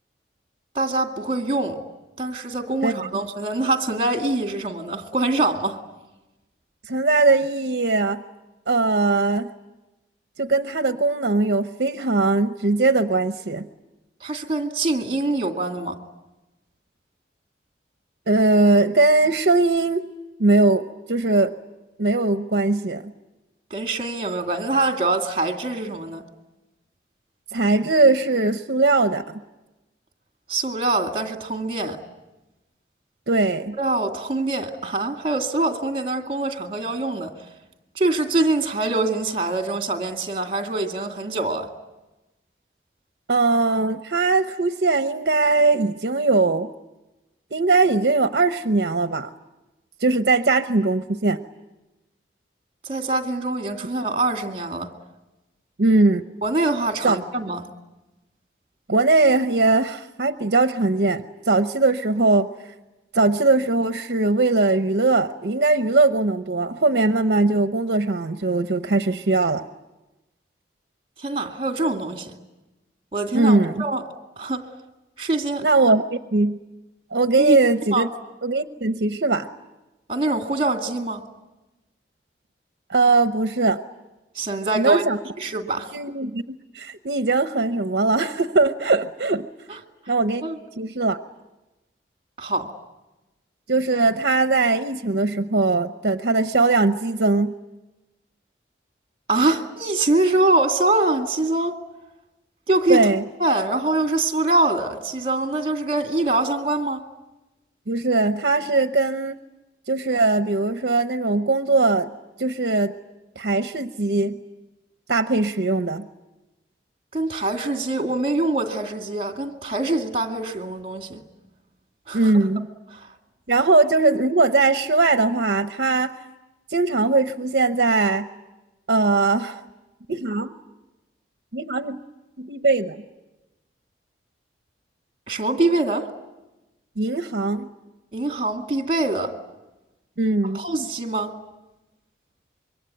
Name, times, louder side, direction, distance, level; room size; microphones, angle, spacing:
voice 1, 0.7-1.8 2.2-5.8 14.2-16.0 23.7-26.2 30.5-32.0 33.8-37.3 38.0-41.7 52.8-54.9 56.4-57.7 71.2-72.3 73.1-74.0 74.4-74.7 75.2-75.7 77.4-77.6 77.9-78.1 80.1-81.2 84.3-85.0 85.4-85.9 89.7-89.8 90.4-90.6 92.4-92.7 99.3-101.8 102.7-103.1 103.4-107.0 117.1-121.2 122.1-122.3 122.9-123.1 135.3-136.1 138.1-139.4 140.4-141.3, right 2 dB, 30° right, 2.3 m, -24 dB
voice 2, 6.9-8.2 8.7-9.5 10.4-13.7 18.3-20.1 20.4-21.5 22.0-23.0 27.5-29.2 33.3-33.8 43.3-46.7 47.5-49.3 50.0-51.4 55.8-56.2 57.0-57.2 58.9-62.5 63.1-69.6 73.3-73.8 75.6-76.0 76.3-76.6 77.1-78.1 78.4-79.5 82.9-83.8 84.7-85.2 85.9-89.5 90.1-90.5 90.8-91.2 93.7-97.5 102.9-103.2 107.9-109.3 109.9-112.1 112.4-112.9 113.4-114.3 115.1-116.1 122.1-122.7 123.5-126.1 126.7-128.3 128.9-129.6 130.1-130.5 131.5-132.0 132.4-133.0 137.0-137.7 140.2-140.6, right 3 dB, 65° right, 0.9 m, -20 dB
26.0 x 23.5 x 9.3 m
head